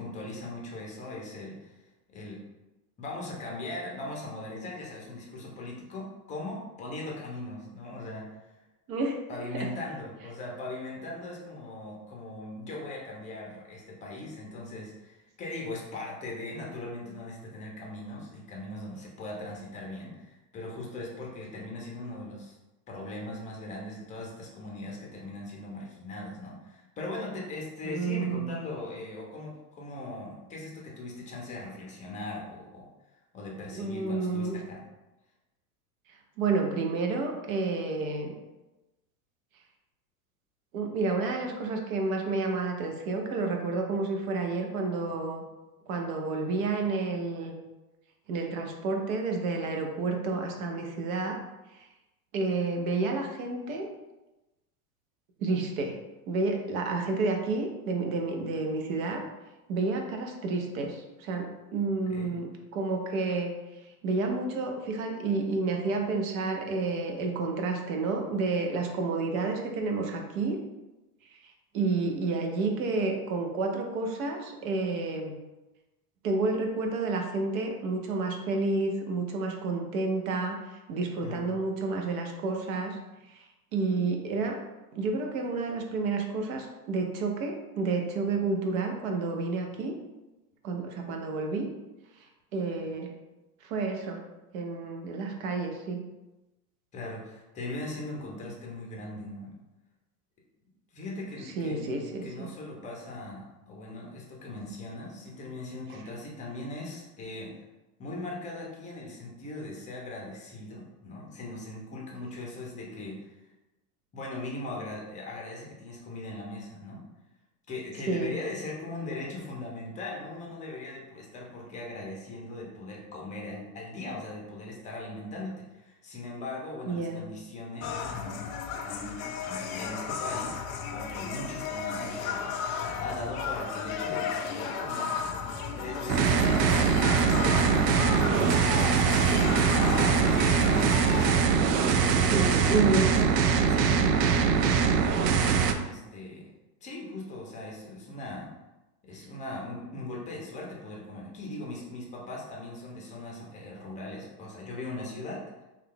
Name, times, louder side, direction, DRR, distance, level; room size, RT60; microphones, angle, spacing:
voice 1, 0.0-2.5 3.0-8.6 9.3-22.6 22.9-32.9 33.3-34.8 62.1-62.3 81.2-81.5 96.9-99.5 100.9-107.6 108.0-113.3 114.1-117.1 117.7-128.4 128.8-135.2 135.8-136.9 137.2-139.0 139.7-141.3 141.9-143.2 143.7-144.3 144.6-146.5 146.8-148.5 149.0-155.6, left 2 dB, 15° left, -2 dB, 0.6 m, -39 dB
voice 2, 8.9-9.2 9.5-9.7 27.8-28.5 33.7-34.6 36.4-38.3 40.7-45.4 45.9-47.6 48.3-51.4 51.7-51.9 52.3-53.9 55.4-55.9 56.3-59.2 59.7-63.5 64.0-70.6 71.3-71.4 71.7-75.3 76.2-83.0 83.3-83.4 83.7-84.6 84.9-89.9 90.6-91.7 92.5-93.1 93.6-94.2 94.5-96.0 101.6-102.5 105.9-106.0 118.1-118.4 126.9-127.3 142.3-143.3, right 3 dB, 60° right, 3 dB, 0.8 m, -30 dB
sound 1, 127.8-141.4, left 6 dB, 65° left, 0.6 m, -34 dB
sound 2, 136.1-145.7, right 6 dB, 85° right, 0.5 m, -23 dB
3.2 x 2.3 x 3.7 m, 1.0 s
supercardioid pair, 130°, 46 cm